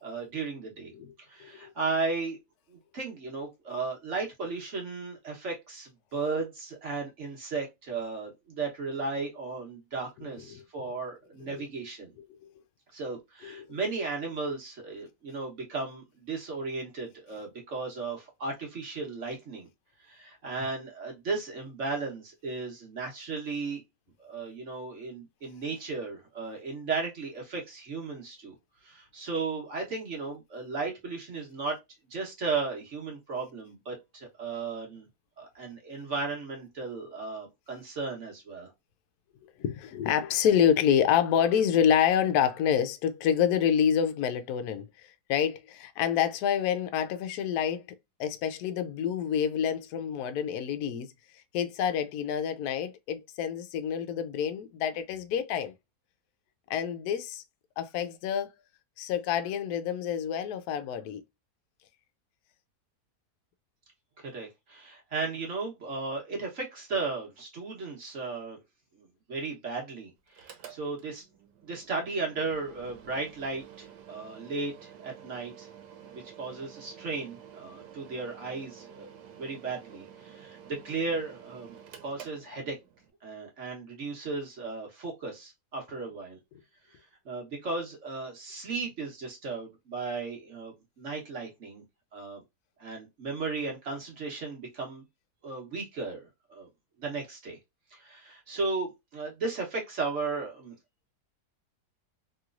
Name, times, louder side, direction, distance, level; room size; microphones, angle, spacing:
voice 1, 0.0-0.9 1.3-2.4 2.7-12.1 12.9-19.7 20.0-23.8 24.2-28.5 28.8-31.8 32.1-35.1 35.4-38.7 64.2-68.6 69.0-71.2 71.6-75.7 76.1-82.7 83.2-86.4 86.9-87.0 87.2-91.8 92.1-92.4 92.8-95.0 95.4-96.7 97.0-97.6 97.9-100.7, right 4 dB, 50° right, 1.2 m, -35 dB
voice 2, 1.4-1.7 10.2-10.6 11.4-11.7 12.3-12.5 13.4-13.8 39.6-47.8 48.2-51.1 51.5-55.7 56.7-57.4 57.8-58.5 59.0-61.2 86.5-86.6, left 8 dB, 75° left, 1.0 m, -28 dB
Mechanical fan, 70.3-83.1, right 9 dB, 85° right, 1.3 m, -50 dB
3.0 x 3.0 x 2.4 m
omnidirectional pair, 1.7 m